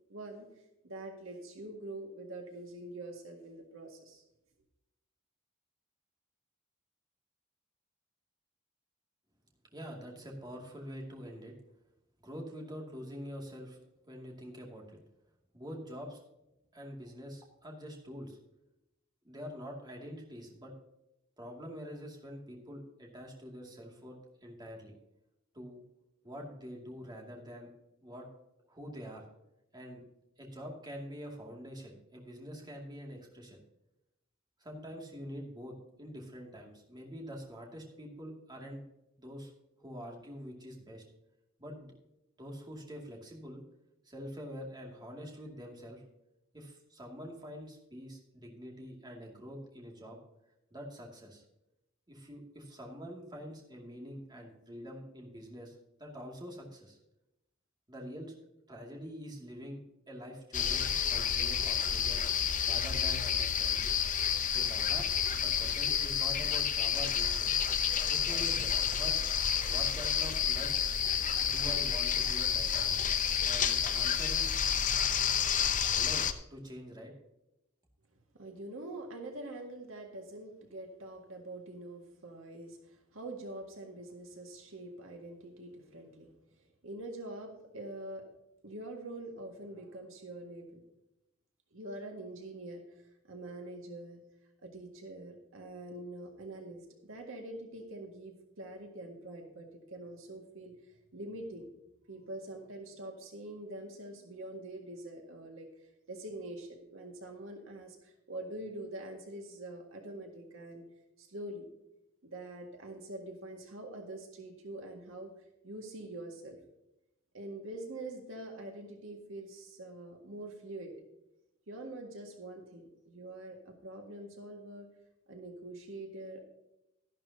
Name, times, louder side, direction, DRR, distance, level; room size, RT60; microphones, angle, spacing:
voice 1, 0.1-0.5 0.8-4.2 78.3-86.3 86.8-88.2 88.6-90.8 91.7-92.8 93.3-94.2 94.6-101.7 102.1-110.8 111.2-111.7 112.2-115.3 115.6-116.6 117.3-120.9 121.7-124.9 125.3-126.4, right 1 dB, 70° right, 2 dB, 1.9 m, -45 dB
voice 2, 9.7-11.5 12.2-13.8 14.1-15.0 15.5-16.2 16.7-18.4 19.2-20.7 21.4-24.9 25.5-25.8 26.2-27.7 28.0-28.3 28.7-29.2 29.7-30.0 30.4-33.6 34.6-38.8 39.2-39.5 39.8-41.0 41.6-41.9 42.4-43.6 44.0-46.0 46.5-50.2 50.7-51.4 52.1-55.7 56.0-57.0 57.9-58.3 58.7-59.8 60.1-62.2 62.7-63.9 64.5-67.5 68.1-69.2 69.7-70.8 71.4-73.0 73.5-74.6 75.9-77.1, equal, 20° right, -1 dB, 2.3 m, -45 dB
sound 1, 60.5-76.3, left 8 dB, 40° left, 0.8 m, -30 dB
12.5 x 11.5 x 2.8 m, 0.87 s
head